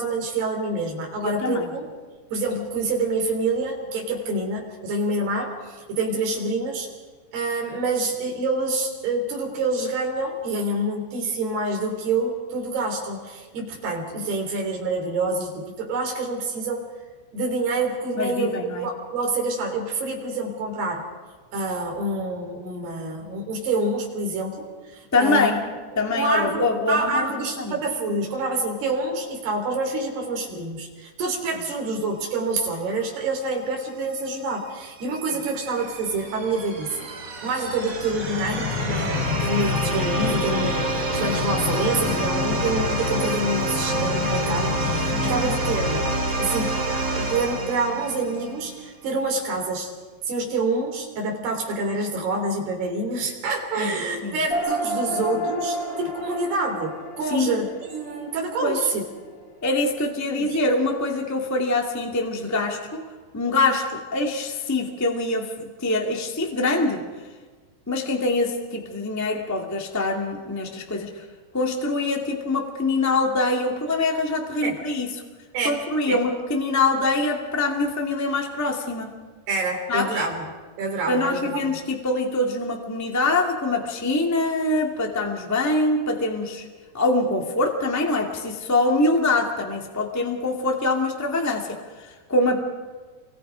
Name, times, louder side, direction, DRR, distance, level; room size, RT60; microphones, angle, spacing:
voice 1, 0.0-1.9 2.3-6.9 7.3-16.9 17.3-21.1 21.5-25.5 26.1-37.1 37.4-39.2 39.4-46.0 46.3-49.9 50.2-57.7 57.9-59.0 60.3-60.6 74.6-74.8 75.5-75.8 76.1-76.2 79.5-80.5 80.8-81.8, right 2 dB, 60° right, 1 dB, 5.5 m, -27 dB
voice 2, 1.2-1.7 18.1-18.9 25.1-25.6 25.9-27.8 45.1-45.3 53.8-53.9 54.2-54.4 55.1-55.2 57.3-57.5 58.6-58.8 59.6-63.0 63.3-67.0 67.9-71.2 71.5-75.1 75.6-79.1 79.9-80.3 81.1-86.7 86.9-92.6, left 2 dB, 15° left, 2 dB, 0.5 m, -24 dB
sound 1, 34.8-48.7, right 2 dB, 25° right, 2.1 m, -27 dB
sound 2, 38.1-46.1, left 9 dB, 80° left, 2.1 m, -30 dB
sound 3, 54.5-59.3, right 1 dB, 35° left, 1.8 m, -31 dB
29.5 x 24.0 x 5.1 m, 1.4 s
omnidirectional pair, 5.2 m